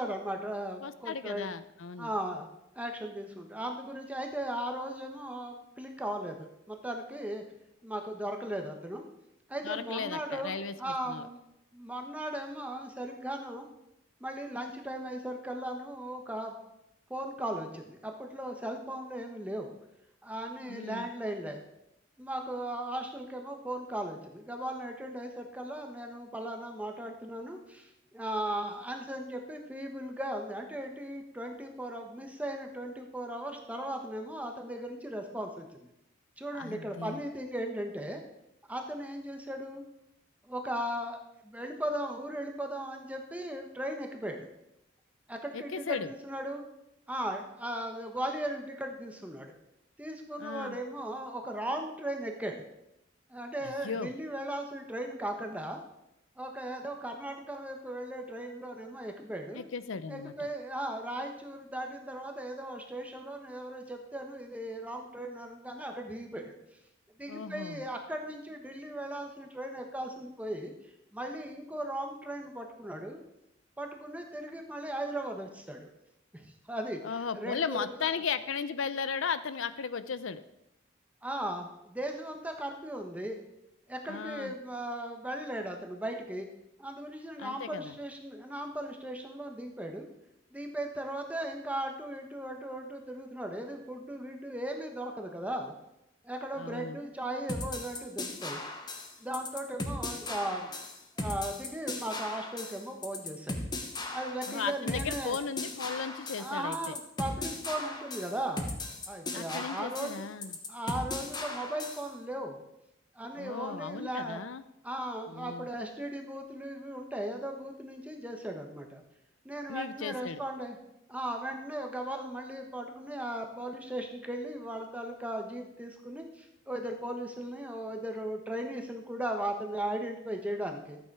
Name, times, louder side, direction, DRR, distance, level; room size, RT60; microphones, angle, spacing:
voice 1, 0.0-1.5 2.0-2.5 2.7-7.4 7.8-9.0 9.5-11.4 11.7-13.7 14.2-16.6 17.1-19.7 20.2-21.6 22.2-35.9 36.4-38.2 38.7-39.9 40.4-44.5 45.3-46.6 47.1-49.5 50.0-52.7 53.3-55.8 56.4-59.6 60.1-66.6 67.2-70.7 71.1-73.2 73.8-75.9 76.3-77.0 77.3-77.9 81.2-83.4 83.9-86.5 86.8-90.1 90.5-95.7 96.2-98.6 99.2-100.8 101.2-103.6 104.1-105.4 106.4-108.7 109.1-110.3 110.7-112.6 113.1-114.4 114.8-119.0 119.4-120.8 121.1-131.0, right 1 dB, 5° right, 3 dB, 1.2 m, -37 dB
voice 2, 0.8-2.1 9.6-11.3 20.7-21.1 36.5-37.2 45.5-46.1 50.4-50.8 53.8-54.1 59.5-60.3 67.3-67.8 77.0-80.4 84.1-84.5 87.4-88.0 96.6-97.0 104.5-107.0 109.3-110.6 113.4-114.6 115.3-115.7 119.7-120.4, left 6 dB, 80° left, 13 dB, 0.6 m, -36 dB
sound 1, 97.5-112.1, left 2 dB, 20° left, 1.1 m, -38 dB
13.5 x 8.8 x 4.8 m, 0.85 s
head